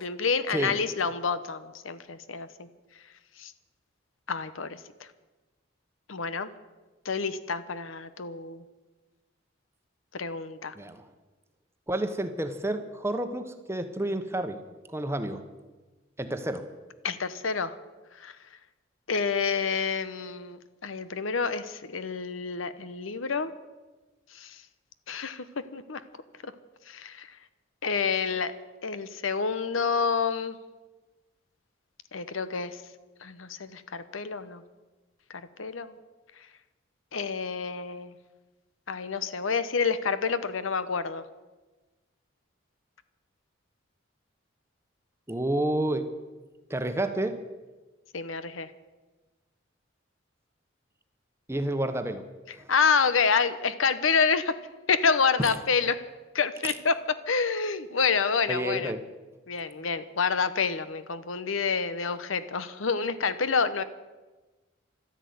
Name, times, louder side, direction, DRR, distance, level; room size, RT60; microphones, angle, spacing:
voice 1, 0.0-2.7 3.4-3.5 4.3-4.7 6.1-6.5 7.0-8.6 10.1-10.7 17.0-17.7 18.2-18.3 19.1-23.5 24.3-24.6 25.1-26.0 26.4-26.5 26.9-27.3 27.8-28.5 28.8-30.6 32.1-32.8 33.2-34.6 35.3-35.9 37.1-38.1 38.9-41.2 48.1-48.7 52.7-54.5 54.9-56.0 56.3-57.0 57.3-58.9 59.5-63.8, left 5 dB, 85° left, 13 dB, 0.9 m, -28 dB
voice 2, 10.7-11.1 11.9-14.6 14.9-15.4 16.2-16.7 45.3-46.1 46.7-47.4 51.5-52.2 52.5-52.7 55.4-55.5 56.6-56.7 58.5-59.0, right 1 dB, 15° right, 8 dB, 1.0 m, -30 dB
12.5 x 10.5 x 9.4 m, 1.2 s
head